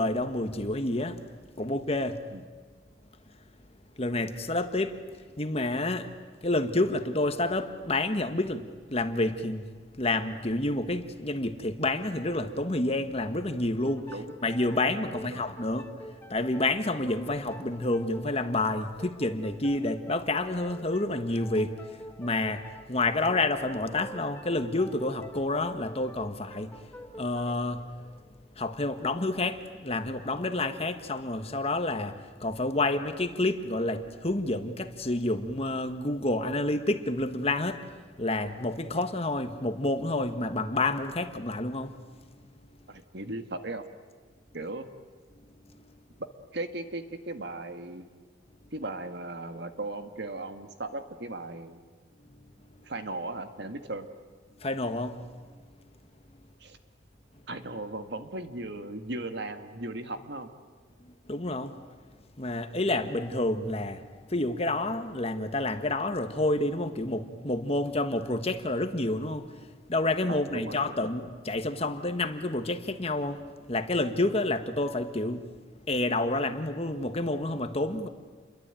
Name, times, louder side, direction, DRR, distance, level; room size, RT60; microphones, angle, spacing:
voice 1, 0.0-2.2 4.0-5.0 5.4-6.1 6.4-9.7 10.0-14.1 14.4-15.9 16.3-27.9 28.6-37.8 38.2-42.0 54.6-55.3 61.3-61.8 62.4-69.6 69.9-73.4 73.7-75.5 75.9-78.1, left 2 dB, 30° left, 8 dB, 1.4 m, -29 dB
sound 1, 13.8-29.2, equal, 10° left, 1.3 m, -48 dB
voice 2, 15.1-15.4 42.9-43.8 44.5-44.9 46.5-48.1 48.7-51.8 52.9-54.1 56.6-56.8 57.5-60.5 70.3-71.0, right 2 dB, 60° right, 8 dB, 1.8 m, -37 dB
29.0 x 22.5 x 9.1 m, 1.5 s
head